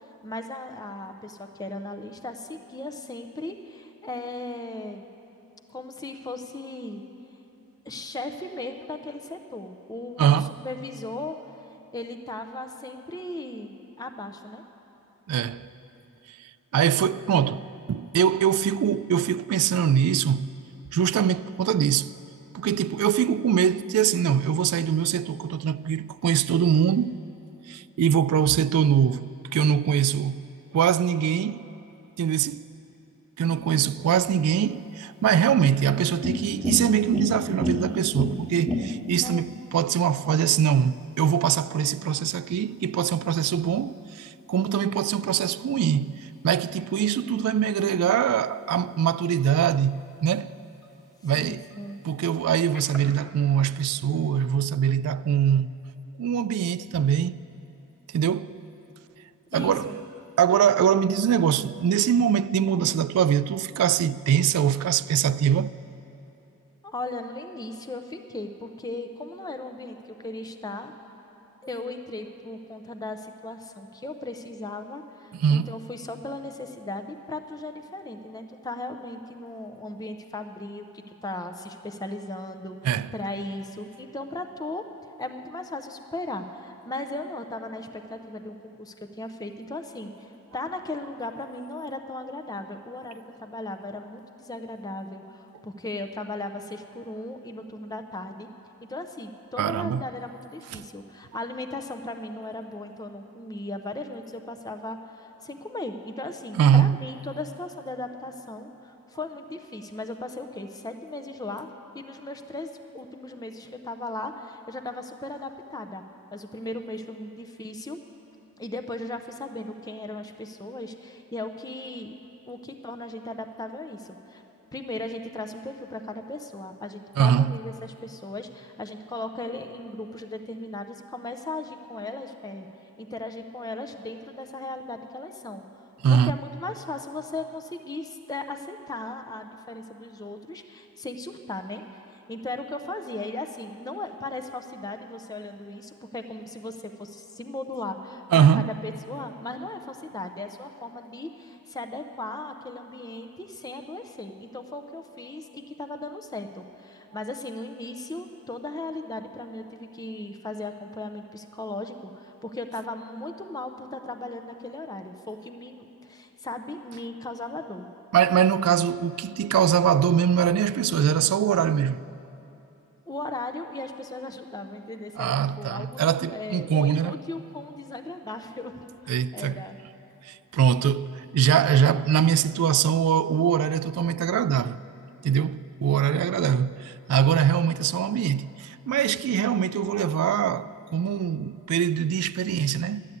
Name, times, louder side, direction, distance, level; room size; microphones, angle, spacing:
voice 1, 0.2-5.1 5.7-7.0 7.8-11.4 11.9-14.6 33.4-33.9 39.2-39.5 51.3-52.0 59.5-60.0 66.8-70.0 70.2-70.9 71.6-84.8 85.2-98.5 98.8-111.7 111.9-116.0 116.3-118.0 118.6-122.1 122.5-124.4 124.7-132.7 133.0-135.6 136.1-141.8 142.1-167.9 173.1-179.8, left 2 dB, 15° left, 0.5 m, -37 dB
voice 2, 10.2-10.6 15.3-15.7 16.7-20.5 20.9-22.1 22.5-27.2 27.7-30.5 30.7-31.7 32.2-32.6 33.4-50.5 51.2-51.6 52.0-55.7 56.2-57.4 58.1-58.6 59.5-60.0 60.4-65.7 75.4-75.8 82.8-83.1 99.6-100.0 100.7-100.8 106.6-107.0 127.2-127.6 136.0-136.3 148.3-148.7 168.1-172.0 175.2-177.2 179.1-179.6 180.3-184.8 185.2-193.0, right 8 dB, 90° right, 0.3 m, -23 dB
sound 1, 33.5-53.2, left 1 dB, ahead, 1.3 m, -37 dB
12.0 x 8.2 x 9.4 m
head